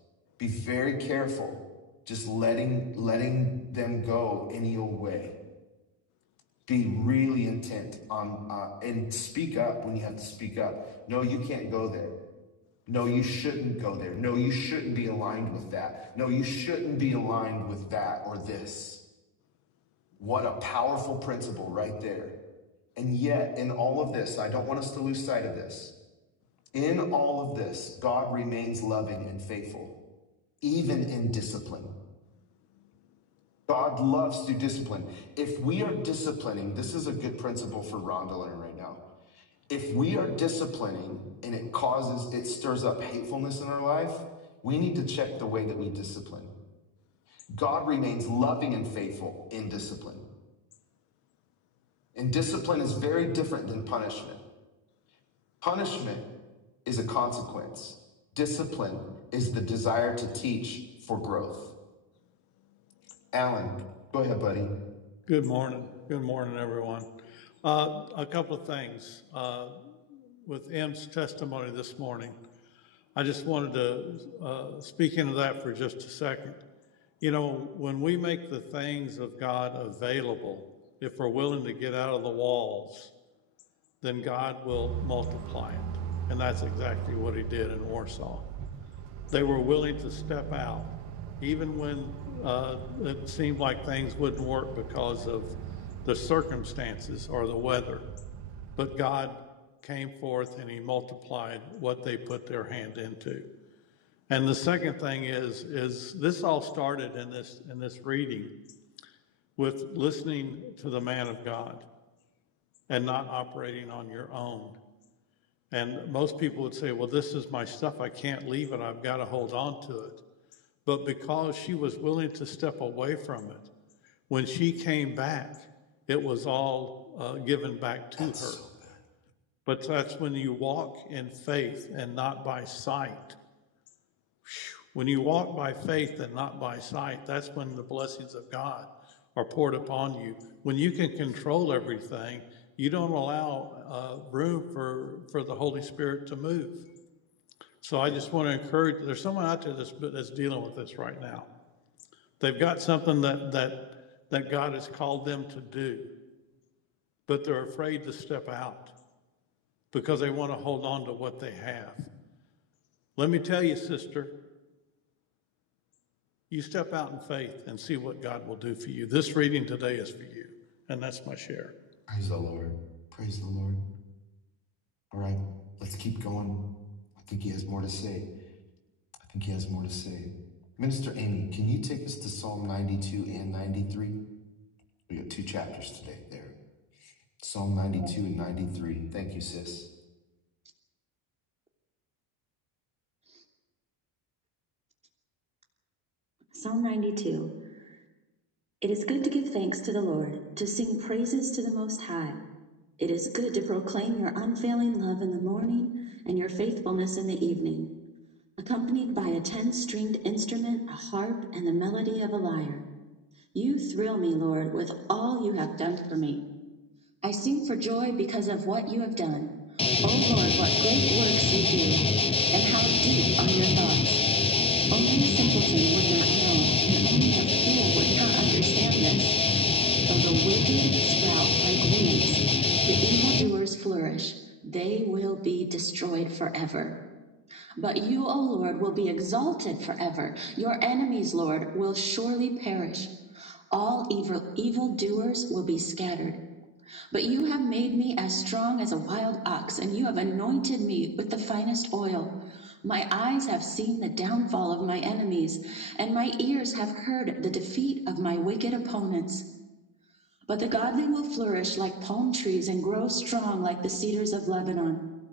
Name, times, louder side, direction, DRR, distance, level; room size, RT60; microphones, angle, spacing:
voice 1, 0.4-1.6 2.1-5.3 6.7-10.8 11.1-12.1 12.9-19.0 20.2-22.3 23.0-25.9 26.7-29.9 30.6-31.9 33.7-39.0 39.7-44.2 44.6-46.5 47.5-50.2 52.1-54.4 55.6-56.2 56.9-58.0 58.4-59.0 59.3-61.5 63.3-63.7 64.1-64.8 128.2-128.9 147.8-148.1 172.1-172.8 173.1-173.8 175.1-175.4 175.8-176.5 177.3-178.2 179.3-180.3 180.8-184.2 185.1-186.5 187.0-187.1 187.4-189.9, left 4 dB, 50° left, 3 dB, 3.5 m, -30 dB
voice 2, 65.3-72.3 73.2-76.6 77.2-80.6 81.0-83.1 84.0-85.8 86.3-88.4 89.3-90.8 91.4-95.4 96.0-98.0 98.8-99.4 99.8-103.4 104.3-108.5 109.6-111.8 112.9-114.7 115.7-120.1 120.9-123.6 124.3-125.5 126.1-128.6 129.7-133.2 134.4-138.9 139.4-140.3 140.6-142.4 142.8-146.7 147.8-151.5 152.4-153.7 154.3-156.0 157.3-158.7 159.9-162.1 163.2-164.3 166.5-170.5 170.9-171.7, left 11 dB, 85° left, 10 dB, 1.5 m, -31 dB
sound 1, 84.7-99.0, right 9 dB, 80° right, 2.0 m, -37 dB
voice 3, 196.5-197.5 197.8-198.0 198.8-202.4 203.0-207.9 208.6-212.8 213.5-216.4 217.2-219.5 219.8-224.2 224.9-229.3 230.1-234.3 234.6-236.9 237.5-243.1 243.3-246.3 246.9-259.4 260.5-265.0, right 2 dB, 15° right, 1 dB, 3.1 m, -29 dB
sound 2, 219.8-233.5, left 4 dB, 10° left, 0.6 m, -24 dB
23.0 x 17.5 x 8.3 m, 1.1 s
cardioid pair, 145°, 47 cm